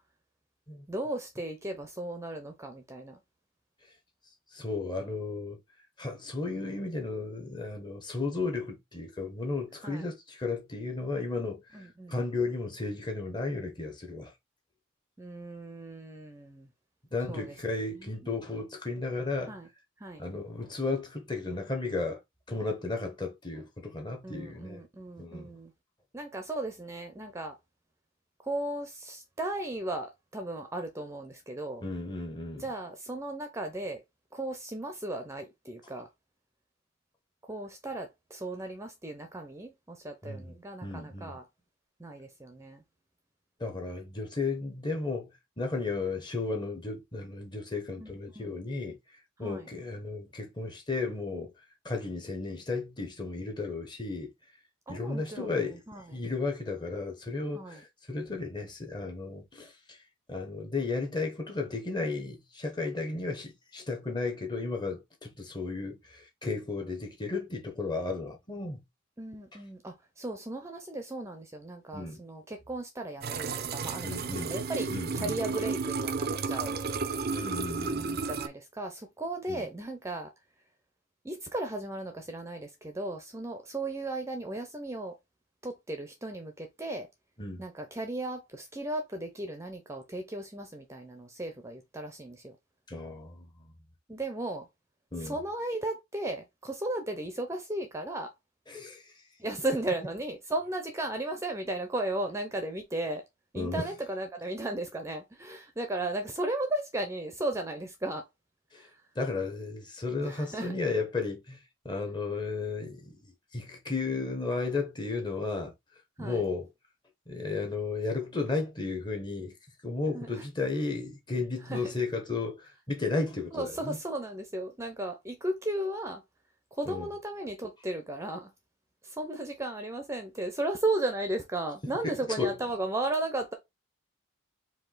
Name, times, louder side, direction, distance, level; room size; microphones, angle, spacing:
voice 1, 0.9-3.2 9.8-10.1 11.7-12.2 15.2-16.7 17.3-17.5 18.0-18.3 19.5-19.7 20.0-20.2 24.2-25.7 26.1-27.6 28.4-31.8 32.6-34.0 34.3-36.1 37.5-41.4 42.0-42.8 48.0-48.6 49.4-49.7 54.9-56.2 57.5-57.8 69.2-76.8 78.3-80.3 81.2-85.1 85.6-87.1 87.6-92.6 94.1-94.7 95.2-98.3 99.4-103.2 103.5-108.2 108.8-108.9 110.2-110.7 116.2-116.4 120.1-120.4 121.7-121.9 123.5-126.2 126.7-128.5 129.0-133.5, right 2 dB, 15° right, 0.7 m, -35 dB
voice 2, 4.5-5.6 6.0-14.3 17.1-19.6 20.2-22.2 22.5-24.8 25.2-25.5 31.8-32.7 40.2-41.4 43.6-49.0 49.4-54.3 54.9-55.8 56.1-60.0 60.3-68.8 71.9-72.2 74.0-74.6 74.9-75.4 77.3-78.2 79.5-79.7 87.4-87.6 92.9-93.5 95.1-95.4 98.7-99.1 103.5-103.9 108.7-108.9 109.1-115.7 116.2-116.7 117.3-119.5 119.8-124.0 126.8-127.1 132.0-132.5, left 3 dB, 20° left, 1.2 m, -34 dB
sound 1, 73.2-78.5, right 4 dB, 50° right, 0.5 m, -33 dB
4.7 x 2.8 x 3.9 m
head